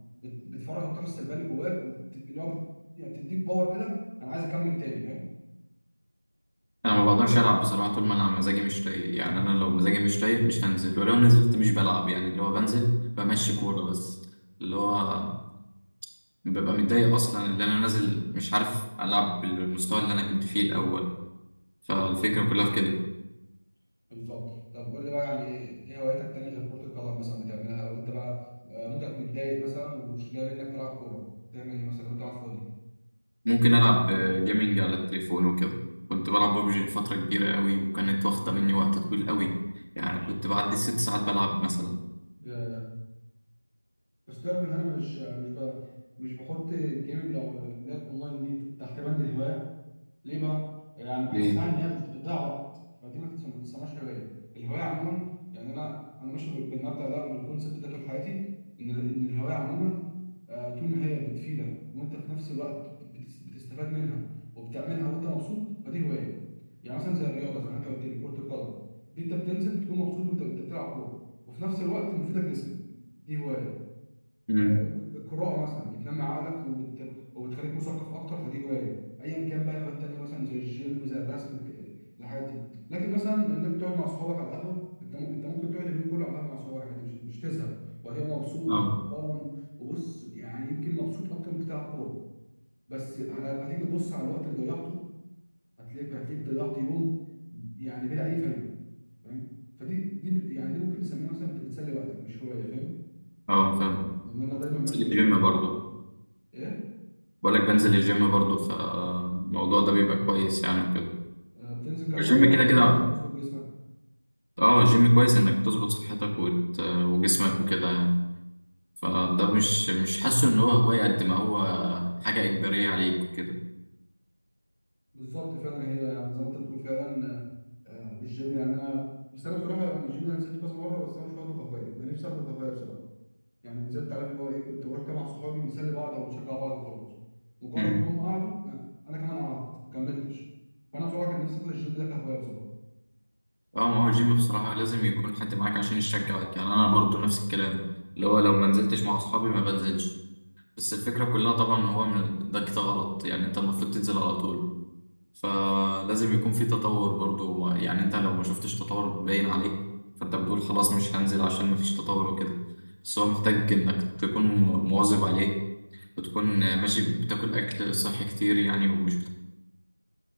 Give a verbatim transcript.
بتفرغ الطاقه السلبيه اللي جواك، اللي هو بتديك باور كده، انا عايز اكمل تاني، فاهم؟ انا ما بقدرش العب بصراحه طول ما انا مزاجي مش رايق. يعني انا لو مزاجي مش رايق مش هنزل، ولو نزلت مش بلعب. يعني اللي هو بنزل بمشي كوره بس، اللي هو ببقى متضايق اصلا اللي انا نازل مش عارف العب بالمستوى اللي انا كنت فيه الاول. فالفكره كلها في كده. بالظبط. طب قول لي بقى يعني ايه إيه هواياتك تاني غير كرة القدم مثلا بتعملها لو انت بقى آه، مودك متضايق مثلا ومش جاي منك تلعب كورة، تعمل ايه مثلا لو انت قاعد فاضي؟ ممكن العب جيمنج على التليفون وكده. كنت بلعب ببجي لفتره كبيره قوي، وكانت واخده مني وقت طويل قوي. يعني كنت بعدي ست ساعات بلعب مثلا. يا- بس تعرف ان انا مش مش ب... مش بحط الجيمنج او اللي هي الاونلاين دي تحت بند الهوايات. ليه بقى؟ يعني بحسها ان ليه؟ هي بتضيع وقت، فدي ما تسم- ما تسماش هوايه. الهوايه عموما يعني انا انا ماشي بالمبدا ده او بالكونسيبت ده طول حياتي، ان ان الهوايه عموما آه، طول ما هي بتفيدك وانت في نفس الوقت بتس- بتستفاد منها وبتعملها وانت مبسوط، فدي هوايه. يعني مثلا زي الرياضه، زي ما انت قلت لي كره القدم، دي انت بتنزل بتكون مبسوط وانت وانت بتلعب كوره، وفي نفس الوقت بتفيدك جسمك، دي هوايه. آه، مم. القراءة مثلا بتنمي عقلك وبت... وبتخليك مثقف أكتر، فدي هواية. أيا كان بقى هوايات تانية مثلا زي الجيم زي الرسم ك- الحاجات دي. لكن مثلا إنك تقعد مع أصحابك على القهوة، أنت م- أنت ممكن تقعد اليوم كله على القهوة مع أصحابك عادي، مش مش تزهق، وهتبقى مبسوط اه. وفرحان. وبص يعني يمكن مبسوط أكتر من أنت بتلعب كورة. بس ه- هتيجي تبص على الوقت اللي ضيعته، هتلاقيك هتلاقيك ضيعت يوم يعني بلا أي فايدة، فاهم؟ فدي دي يعني دي ممكن نسميها مثلا أنت بتسلي وقتك مش هواية، فاهم؟ اه فاهم. يعني أنا دايما ماشي بنزل الجيم بالمبدأ ده. برضه. إيه؟ بقولك بنزل الجيم برضه، فالموضوع ده بيبقى كويس يعني وكده. آه، بتنزل كام الجيم مرة كده كده. عشان تظبط جسمك؟ اه الجيم كويس انك تظبط صحتك وت... وجسمك وكده يعني. فده مش مش حاسه ان هو هواية قد ما هو حاجة إجبارية عليك وكده. بالظبط فعلا، هي يعني زي ما انت بتقول فعلا. آه، الجيم يعني انا، بس انا بصراحة يعني الجيم انا نزلت كذا مرة، بس انا مش واخده كهواية، انا نفسي اخده كهواية بصراحة. يعني نزلت عارف اللي هو ايه، كنت بروح كده مع صحابي نسلي بعض او نشجع بعض وخلاص. مجرد ما هم مم. قعدوا انا أنا كمان قعدت ما كملتش. فانا بصراحة كان نفسي اخد الجيم ده كهواية بصراحة. اه ما هو الجيم بصراحة لازم يكون حد معاك عشان يشجعك. يعني أنا برضه نفس الكلام، اللي هو لو ما نزلتش مع أصحابي ما بنزلش. بس الفكرة كلها طبعا هو من ده كده غلط. يعني أنت المفروض تنزل على طول. فلازم يكون في تطور برضه. ما- يعني أنت لو ما شفتش تطور باين عليك، فأنت بتقول خلاص مش هنزل عشان ما فيش تطور وكده. بس هو محتاج إنك تكون مواظب عليه، وتكون ماشي بتاكل أكل صحي كتير يعني، ومش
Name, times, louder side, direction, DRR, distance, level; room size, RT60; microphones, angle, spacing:
voice 1, 0.2-2.7 3.0-5.3 13.2-13.5 14.7-15.1 24.1-31.2 31.5-32.6 38.3-38.7 40.2-40.3 42.4-42.9 44.3-45.9 46.2-49.6 50.2-50.7 51.0-52.6 53.0-58.4 58.8-60.2 60.5-64.2 64.5-66.3 66.8-68.7 69.1-71.1 71.5-73.0 73.3-73.8 74.6-81.9 82.2-87.7 88.0-88.8 89.1-92.2 92.9-95.1 95.8-98.7 99.2-99.5 99.8-103.0 104.2-105.8 106.5-106.8 111.5-113.7 125.1-127.5 127.8-133.0 133.6-137.0 137.6-140.4 140.9-142.7, equal, 15° left, -12 dB, 2.4 m, -33 dB
voice 2, 6.8-14.2 14.6-15.3 16.4-21.1 21.9-23.0 33.4-35.8 36.1-39.6 40.0-42.0 51.3-51.6 74.5-74.8 88.7-89.0 103.5-104.1 104.9-105.7 107.4-111.1 112.2-113.1 114.6-118.1 119.0-123.6 137.7-138.1 143.7-147.8 148.2-150.1 150.8-154.7 155.4-159.8 160.2-162.5 163.0-165.6 166.2-169.3, equal, 50° right, -2 dB, 1.8 m, -25 dB
16.0 x 6.8 x 2.5 m, 0.96 s
figure-of-eight pair, 180°, 0 cm